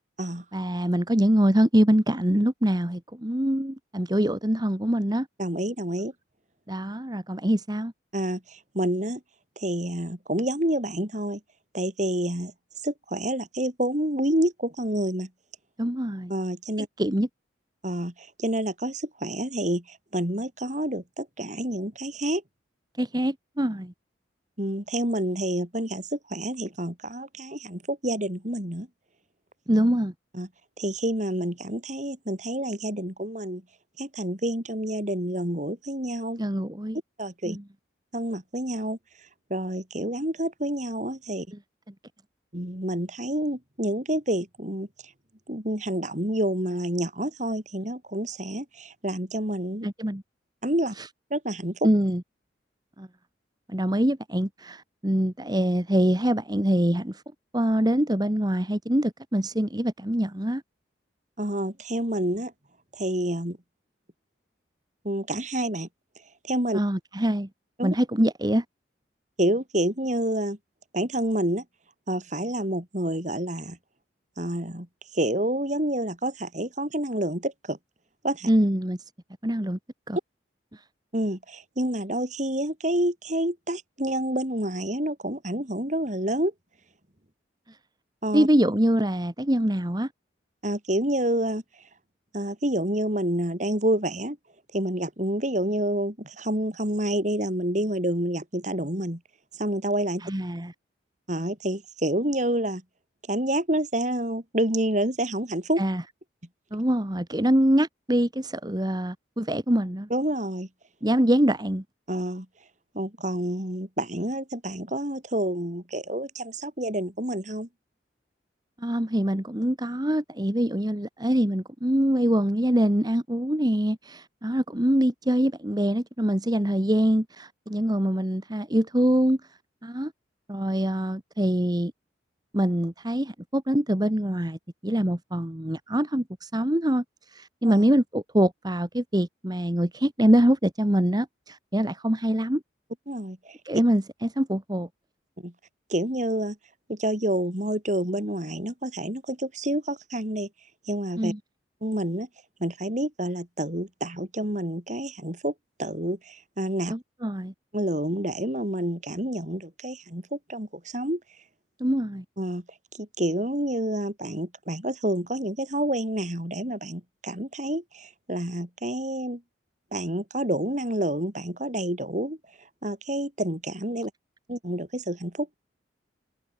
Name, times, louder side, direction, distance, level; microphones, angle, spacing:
voice 1, 0.5-5.3 6.7-7.9 15.8-16.3 16.8-17.3 23.0-23.9 29.7-30.1 36.4-37.0 37.4-37.6 49.8-50.2 51.0-51.1 51.8-52.2 53.0-53.1 53.7-57.2 57.5-60.6 66.7-67.5 67.8-68.6 78.5-79.1 79.4-79.8 80.1-80.2 80.7-80.8 87.7-87.8 88.3-90.1 100.2-100.7 105.8-106.0 106.7-110.1 111.0-111.8 118.8-129.4 129.8-130.1 130.5-131.9 132.5-134.6 134.8-142.6 143.6-144.9 151.2-151.4 156.9-157.5 161.8-162.2, equal, 20° right, 1.7 m, -24 dB
voice 2, 5.4-6.1 8.1-9.2 9.6-11.4 11.7-12.5 12.8-15.3 16.3-16.9 17.8-22.4 24.6-28.9 30.3-30.5 30.8-33.6 34.0-36.4 37.2-37.6 38.1-39.0 39.5-41.5 42.5-44.9 45.5-49.9 50.6-50.9 51.3-51.9 61.4-62.5 62.9-63.6 65.0-65.9 66.4-66.8 67.8-67.9 69.4-70.6 70.9-71.6 72.1-73.8 74.4-74.9 75.1-77.8 78.2-78.5 81.1-86.5 88.2-88.5 90.6-91.6 92.3-94.4 94.7-99.2 99.6-100.2 101.3-102.8 103.3-105.8 110.1-110.7 112.1-112.5 112.9-117.7 137.6-137.8 143.1-143.6 145.4-145.5 145.9-146.6 146.9-150.5 150.8-151.3 151.8-152.3 152.6-155.5 155.8-157.0 157.7-161.2 162.4-162.6 162.9-169.4 169.9-172.4 172.8-174.1 174.5-175.6, right 1 dB, 40° right, 4.6 m, -28 dB
head